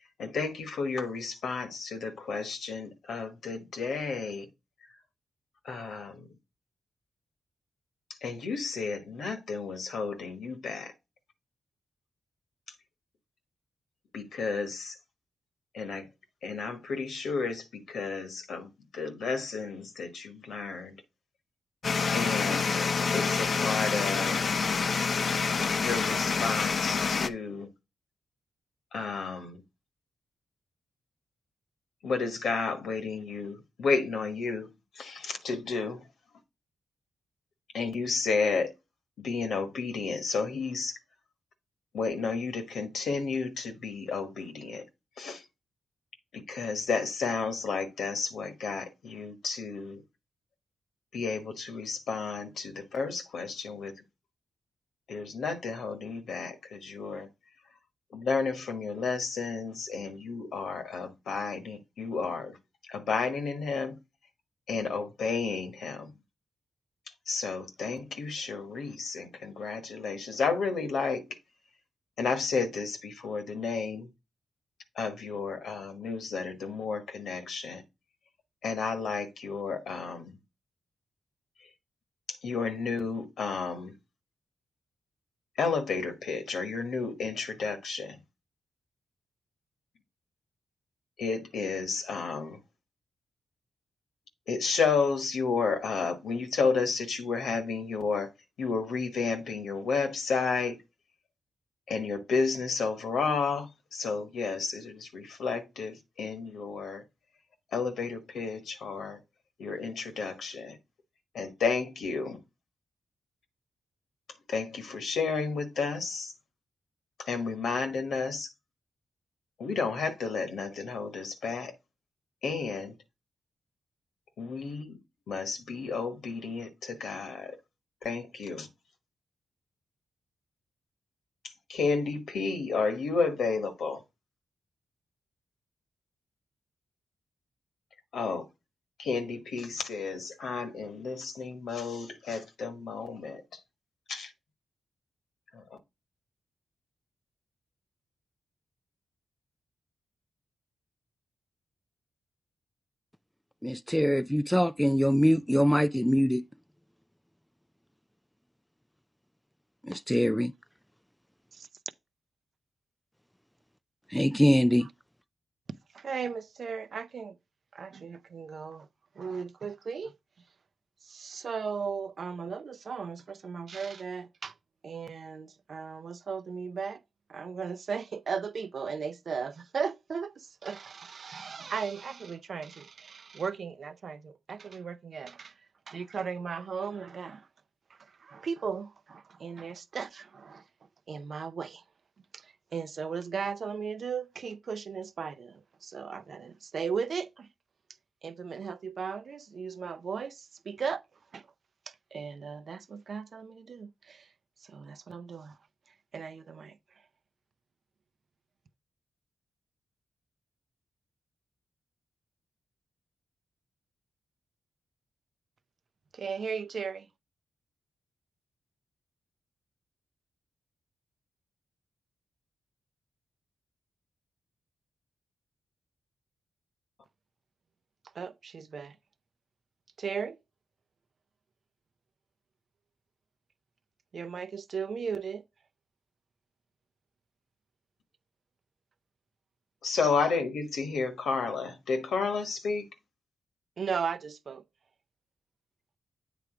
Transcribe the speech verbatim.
And thank you for your response to the question of the day. Um, and you said nothing was holding you back. Because, and I and I'm pretty sure it's because of the lessons that you've learned. And it's a part of your response to um, what is God waiting you, waiting on you to do. And you said being obedient. So he's waiting on you to continue to be obedient. Because that sounds like that's what got you to be able to respond to the first question with, there's nothing holding you back, because you're learning from your lessons and you are abiding, you are abiding in him and obeying him. So thank you, Sharice, and congratulations. I really like, and I've said this before, the name of your um, newsletter, The More Connection, and I like your um, your new um, elevator pitch or your new introduction. It is um, it shows your uh, when you told us that you were having your you were revamping your website and your business overall. So yes, it is reflective in your elevator pitch or your introduction. And thank you. Thank you for sharing with us and reminding us we don't have to let nothing hold us back. And we must be obedient to God. Thank you. Candy P, are you available? Oh, Candy P says, I'm in listening mode at the moment. Oh. Miss Terry, if you talking, your mute, your mic is muted. Miss Terry. Hey, Candy. Hey, Miss Terry. I can actually I can go really quickly. So, um, I love the song. It's the first time I've heard that. And um, what's holding me back? I'm gonna say other people and they stuff. So, I'm actively trying to working, not trying to actively working at decluttering my home. I've got people and their stuff in my way. And so what is God telling me to do? Keep pushing in spite of. So I gotta stay with it, implement healthy boundaries, use my voice, speak up. And uh, that's what God's telling me to do. So that's what I'm doing. And I use the mic. Can't hear you, Terry. Oh, she's back. Terry, your mic is still muted. So I didn't get to hear Carla. Did Carla speak? No, I just spoke.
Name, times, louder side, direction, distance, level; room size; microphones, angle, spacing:
voice 1, 0.2-4.5 5.6-6.3 8.2-10.9 14.1-14.9 15.7-16.1 16.4-20.9 22.1-24.5 25.6-27.7 28.9-29.6 32.0-34.7 34.9-36.0 37.7-38.7 39.2-41.0 41.9-44.8 45.2-45.4 46.3-50.0 51.1-53.9 55.1-57.3 58.1-62.6 62.9-64.0 64.7-66.1 67.3-71.2 72.2-74.1 74.9-77.8 78.6-80.3 82.3-83.9 85.6-88.2 91.2-92.6 94.5-98.3 98.6-100.8 101.9-107.0 107.7-109.2 109.6-110.8 111.3-112.4 114.5-116.3 117.2-118.5 119.6-121.7 122.4-122.9 124.4-125.0 125.3-127.6 128.0-128.7 131.7-134.0 138.1-138.4 139.0-143.6 144.1-144.3 145.5-145.8 239.8-242.8, left 4 dB, 80° left, 1.2 m, -32 dB
sound 1, 21.8-27.3, left 5 dB, 60° left, 0.6 m, -27 dB
voice 2, 153.6-156.5 159.8-160.5 164.1-164.9, equal, 5° left, 0.3 m, -24 dB
voice 3, 165.9-167.4 167.7-168.9 169.1-170.1 171.0-174.5 174.8-177.0 177.3-185.6 185.9-187.5 187.9-190.7 191.1-191.8 192.3-197.5 198.2-201.0 201.3-201.5 201.9-204.3 204.6-205.6 206.1-206.8 216.1-217.1 228.1-229.0 230.0-230.4 234.1-235.4 240.0-240.1 243.8-244.6, right 6 dB, 65° right, 0.6 m, -37 dB
8.3 x 3.4 x 4.8 m
supercardioid pair, 50°, 0 cm